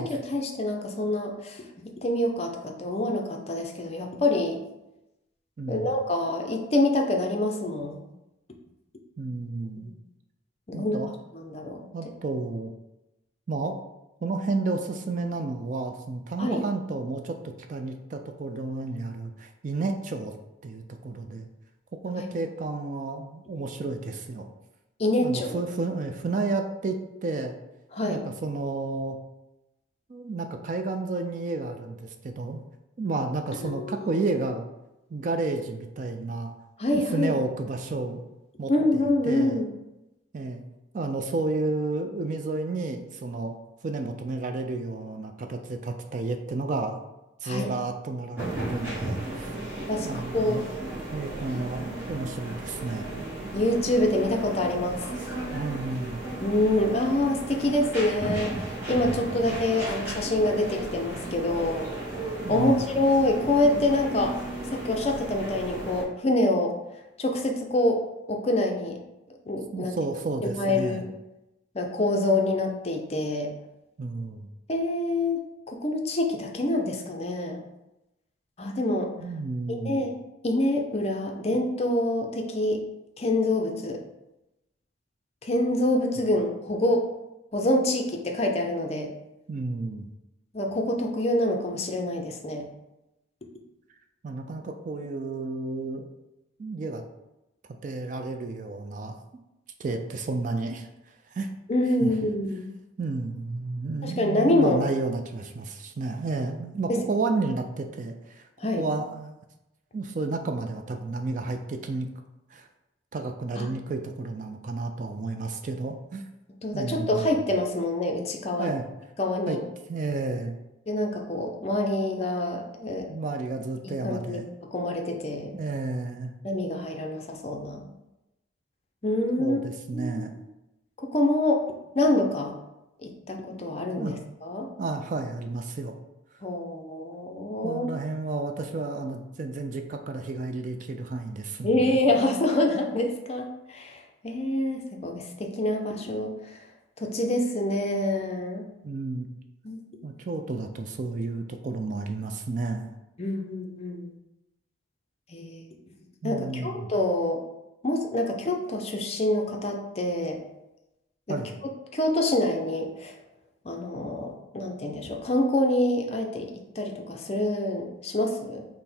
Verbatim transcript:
今日大してなんかそんな行ってみようかとかって思わなかったですけど、やっぱりうん。なんか行ってみたくなりますもうん。ん。どんな場あと、所なんだろあうって。と、まあ、この辺でおすすめなのは、その丹後はい。半島をもうちょっと北に行ったところにある伊根町っていうところで、ここのはい。景観は面白いですよ。伊根あの、ふ、町。ふ、え船屋って言って、はい。なんかその、なんか海岸沿いに家があるんですけど、まあなんかその各家がガレージみたいなはいはい。船を置く場所を持っうんうていて、んうん。えーあの、そういう海沿いに、その、船も止められるような形で建てた家ってのが、ずはい。らーっと並んでいるんで、私こあの、こ、景観は面白いですね。YouTube で見たことあります。うん、うん、ああ、素敵ですね。今ちょっとだけあの写真が出てきてますけど、面うん、白い。こうやってなんか、さっきおっしゃってたみたいに、こう、船を直接こう、屋内に、んなんていうそう、そうでの、しすね。まえる構造になっていて、うん、えー、ここの地域だけなんですかね。あ、でも、うん、稲、稲浦伝統的建造物、建造物群保護、保存地域って書いてあるので、うん。ここ特有なのかもしれないですね。まあ、なかなかこういう家が建てられるような地形ってそんなに、うん。うん、確かに波まあないも、ような気がしますしね。ええ、まあ、です。ここ湾になってて、ここはい。はそういう中までは多分波が入ってきにく、高くなりにあ、くいところなのかなとは思いますけど、どうだ、ちょっと入ってますもんね、内側、ええ、側に。はい、えで、なんかこう、周りが、ええ、周りがずっといい感じに山で、囲まれてて、ええ、波が入らなさそうな。うーん。そうですね。ここも何度か行ったことはあるんですあ、か？あ、はい、ありますよ。このほ辺は私はあの全然実家から日帰りで行ける範囲ですー。んで、ええ、あ、そうなんですか。ええ、すごい素敵な場所、土地ですね。うん、まあ京都だとそういうところもありますね。うんうんうん。えー、うなんか京ん、都、もし、なんか京都出身の方って、なんか京、はい。京都市内に、あの、なんて言うんでしょう、観光にあえて行ったりとかする、します？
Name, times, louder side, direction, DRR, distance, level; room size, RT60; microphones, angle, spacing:
voice 1, 0.0-4.6 5.7-8.0 10.7-11.0 11.3-11.8 16.4-16.6 22.2-22.3 25.0-25.6 27.9-28.2 33.6-34.0 36.8-37.3 38.7-39.7 47.4-47.7 49.9-50.7 53.5-55.1 56.4-61.9 62.5-64.3 64.7-66.8 67.2-68.0 68.3-69.0 69.5-70.0 70.4-71.1 71.7-73.5 74.7-75.4 75.7-77.6 78.6-79.1 79.7-80.1 80.4-82.8 83.2-84.0 85.4-87.0 87.5-89.1 90.5-92.7 101.7-102.7 104.0-104.8 106.9-107.0 108.6-108.9 113.6-113.7 116.6-118.7 119.2-119.6 120.9-123.1 123.8-124.4 124.7-125.5 126.4-127.9 129.0-129.6 129.9-130.2 131.0-131.6 131.9-132.5 133.0-134.7 136.4-137.9 141.6-146.6 147.0-148.7 149.6-150.0 153.2-154.1 155.3-155.7 156.2-157.4 157.8-160.4 161.3-161.4 161.9-163.2 163.6-168.7, left 1 dB, 30° left, 3 dB, 0.5 m, -26 dB
voice 2, 5.6-5.9 9.2-9.9 10.7-11.1 11.9-12.7 13.5-13.8 14.2-20.3 20.6-21.5 22.0-24.5 25.2-27.5 28.0-29.2 30.1-32.6 33.0-34.7 35.1-36.5 36.9-38.2 38.6-38.7 39.3-39.6 40.3-40.6 40.9-43.6 43.8-47.0 47.4-49.6 50.0-50.6 51.1-53.1 55.5-56.2 62.4-62.8 69.7-71.0 74.0-74.5 79.2-80.0 89.5-90.1 94.2-96.1 96.6-97.0 97.8-99.2 99.8-100.9 101.3-101.5 102.0-102.1 103.0-108.5 108.8-109.3 109.9-112.1 112.5-112.7 113.1-116.2 116.7-117.4 118.6-118.8 119.5-119.6 119.9-120.6 123.1-124.5 125.5-126.3 129.4-130.3 134.0-134.1 134.8-135.9 137.6-141.9 148.8-149.3 150.0-152.9 156.2-156.9 161.3-161.5, right 3 dB, 40° right, 5 dB, 0.3 m, -31 dB
sound 1, 48.4-66.0, right 1 dB, 10° right, 1.1 m, -35 dB
5.5 x 2.1 x 4.2 m, 0.95 s
head